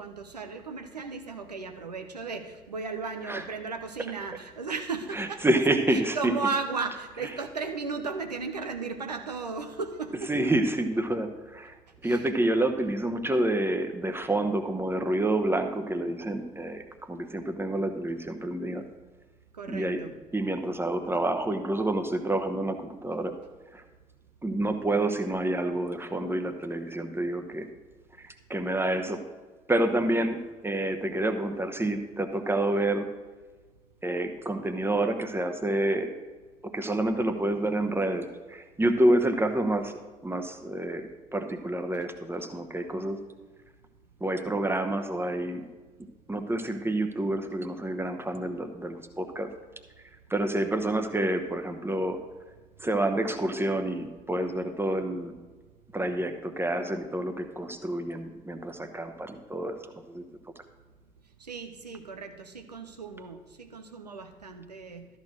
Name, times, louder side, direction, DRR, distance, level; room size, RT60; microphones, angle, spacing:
voice 1, 0.0-5.6 5.9-10.3 12.0-12.3 19.6-20.2 61.4-65.1, right 4 dB, 85° right, 7 dB, 0.7 m, -35 dB
voice 2, 5.1-6.3 10.3-11.7 12.0-18.8 19.7-23.3 23.7-23.8 24.4-27.7 28.2-29.2 29.7-33.1 34.0-36.1 36.6-43.2 44.2-45.7 46.3-49.5 50.3-52.2 52.8-55.3 55.9-60.2, right 1 dB, 10° right, 7 dB, 1.0 m, -28 dB
13.0 x 4.5 x 6.1 m, 1.3 s
figure-of-eight pair, 45°, 20 cm